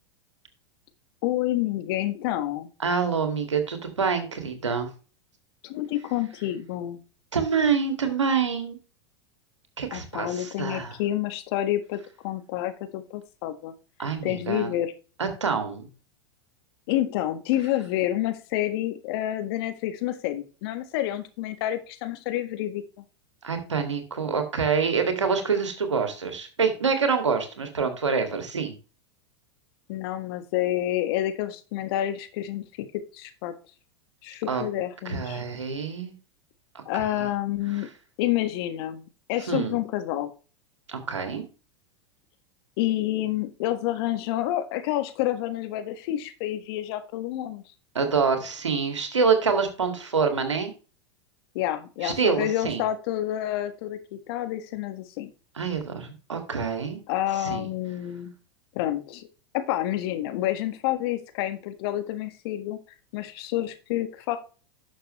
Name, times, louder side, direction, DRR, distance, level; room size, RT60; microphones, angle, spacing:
voice 1, 1.2-2.7 5.6-7.0 9.9-13.7 14.2-14.9 16.9-23.0 29.9-32.9 33.1-33.5 34.2-35.4 36.8-37.9 38.2-40.3 42.8-47.6 51.5-55.3 57.1-58.3 58.7-59.3 59.5-62.8 63.1-64.4, left 13 dB, 55° left, 9 dB, 1.7 m, -29 dB
voice 2, 2.8-4.9 7.3-8.8 9.8-10.9 14.0-14.7 15.2-15.9 23.4-28.7 34.5-34.6 35.1-36.1 36.7-36.8 37.2-37.3 39.5-39.8 40.9-41.4 47.9-50.7 52.0-52.8 55.6-57.0 57.4-57.7, right 5 dB, 90° right, 6 dB, 2.2 m, -26 dB
11.5 x 6.5 x 3.2 m, 0.34 s
hypercardioid pair, 95°, 15 cm